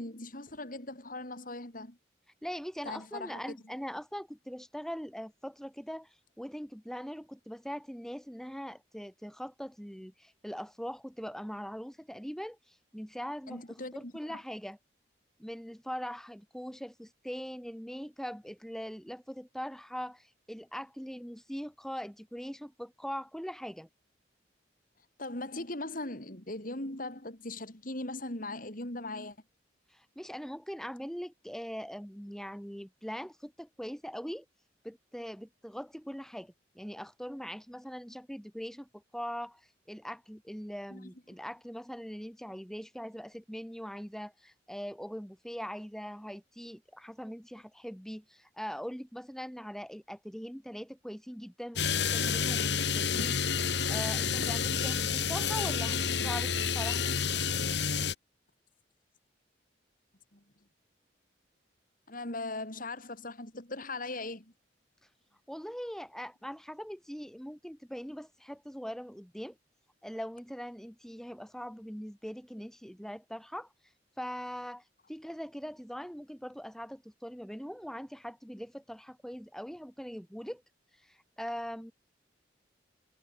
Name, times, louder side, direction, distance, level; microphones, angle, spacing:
voice 1, 0.0-2.0 2.8-3.4 13.5-14.4 25.2-29.4 40.9-41.1 60.3-60.4 62.1-64.5, left 2 dB, 50° left, 5.0 m, -39 dB
voice 2, 2.4-14.8 15.4-23.9 29.9-34.5 34.8-39.6 39.9-57.0 65.5-69.6 70.0-73.7 74.2-80.6 81.1-81.9, equal, 5° left, 5.2 m, -41 dB
sound 1, 51.7-58.1, left 6 dB, 65° left, 2.3 m, -29 dB
head